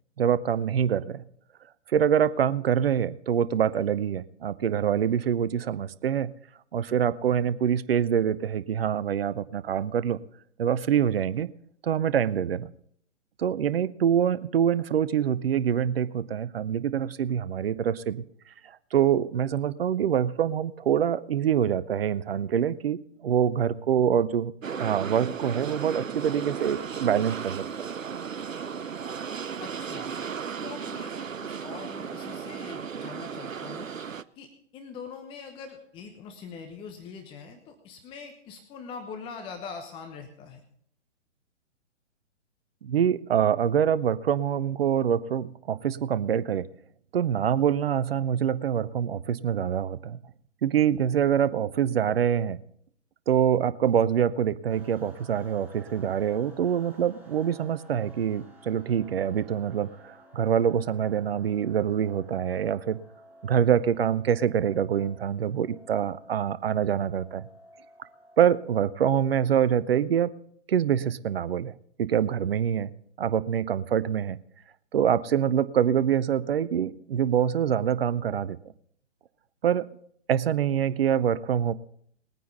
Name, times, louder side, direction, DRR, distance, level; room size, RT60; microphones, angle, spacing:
voice 1, 0.2-1.2 1.9-6.3 6.7-10.2 10.6-11.5 11.8-12.7 13.4-18.5 18.9-24.5 24.8-27.6 42.8-46.7 47.1-50.2 50.6-52.6 53.3-63.0 63.4-67.5 68.4-70.3 70.7-71.7 72.0-72.9 73.2-74.4 74.9-78.6 79.6-79.9 80.3-81.7, right 9 dB, 50° right, 16 dB, 0.7 m, -25 dB
sound 1, 24.6-34.2, right 6 dB, 85° right, 0.7 m, -35 dB
voice 2, 29.6-30.1 30.6-33.9 34.4-40.6, left 5 dB, 15° left, 6 dB, 1.0 m, -43 dB
sound 2, 54.7-69.2, equal, 5° right, 1.9 m, -54 dB
20.0 x 9.3 x 4.0 m, 0.66 s
figure-of-eight pair, 125°, 38 cm